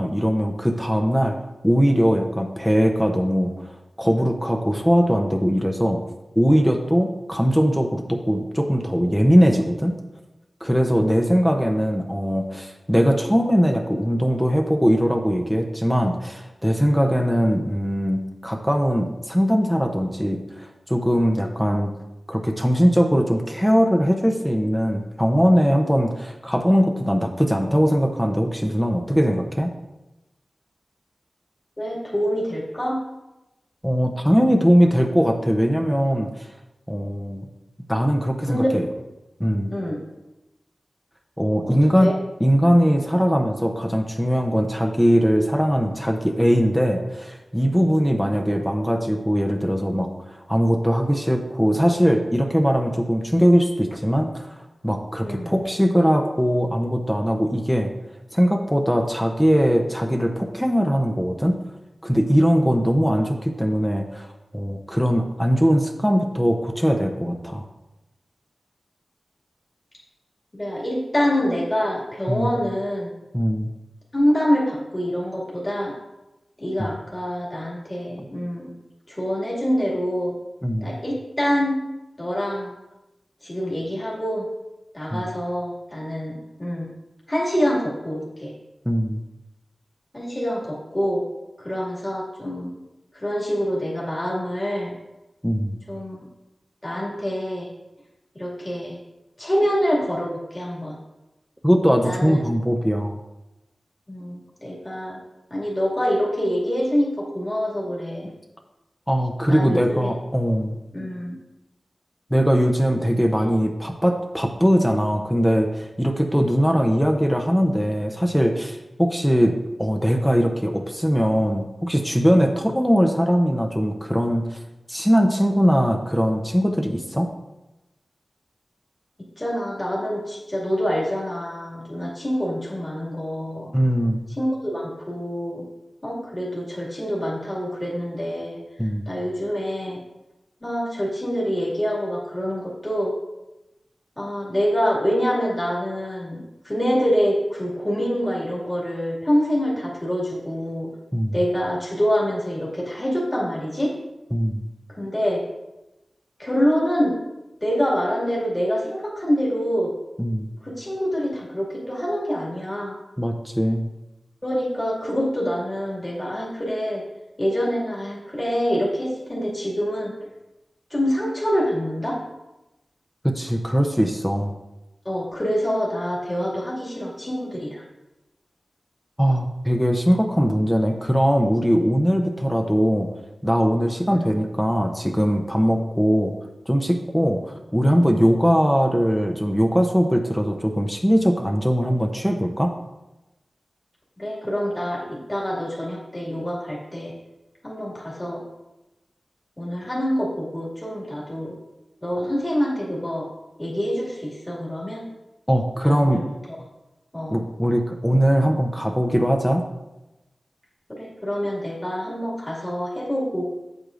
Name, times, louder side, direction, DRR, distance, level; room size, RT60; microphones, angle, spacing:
voice 1, 0.0-1.4 1.6-3.7 4.0-6.0 6.4-9.9 10.6-21.9 22.3-29.7 33.8-36.5 36.9-37.5 37.9-38.9 39.4-39.7 41.4-42.1 42.4-57.9 58.3-61.6 62.0-67.7 72.3-72.5 73.3-73.7 76.8-76.9 80.6-80.9 85.1-85.2 88.9-89.2 95.4-95.8 101.6-103.2 109.1-110.8 112.3-124.6 124.9-127.3 133.7-134.2 138.8-139.0 151.1-151.3 154.3-154.6 160.2-160.5 163.2-163.8 173.2-174.5 179.2-183.1 183.4-186.3 186.7-192.7 205.5-206.3 207.3-209.6, equal, 5° left, 3 dB, 0.7 m, -20 dB
voice 2, 31.8-33.0 38.4-38.7 39.7-40.0 41.6-41.7 42.0-42.1 55.2-55.5 70.5-73.1 74.1-75.9 76.6-78.7 79.1-80.3 80.8-81.8 82.2-82.7 83.4-84.4 84.9-86.9 87.3-88.5 90.1-91.2 91.6-92.7 93.1-94.9 95.9-96.2 96.8-97.7 98.3-99.0 99.4-101.0 102.0-102.4 104.1-105.2 105.5-108.3 109.5-110.1 110.9-111.4 112.9-113.0 113.4-113.5 129.4-133.7 134.4-135.6 136.0-140.0 140.6-143.1 144.2-150.9 151.3-153.9 154.9-155.4 156.4-157.2 157.6-159.9 160.6-162.9 164.4-167.0 167.4-170.3 170.9-172.2 175.0-177.8 184.0-184.3 194.2-197.1 197.6-198.4 199.6-201.5 202.0-203.3 203.6-205.0 205.8-206.2 207.1-207.4 210.9-213.4, equal, 25° left, -5 dB, 2.1 m, -26 dB
8.9 x 8.1 x 2.5 m, 0.99 s
wide cardioid pair, 90°, 0 cm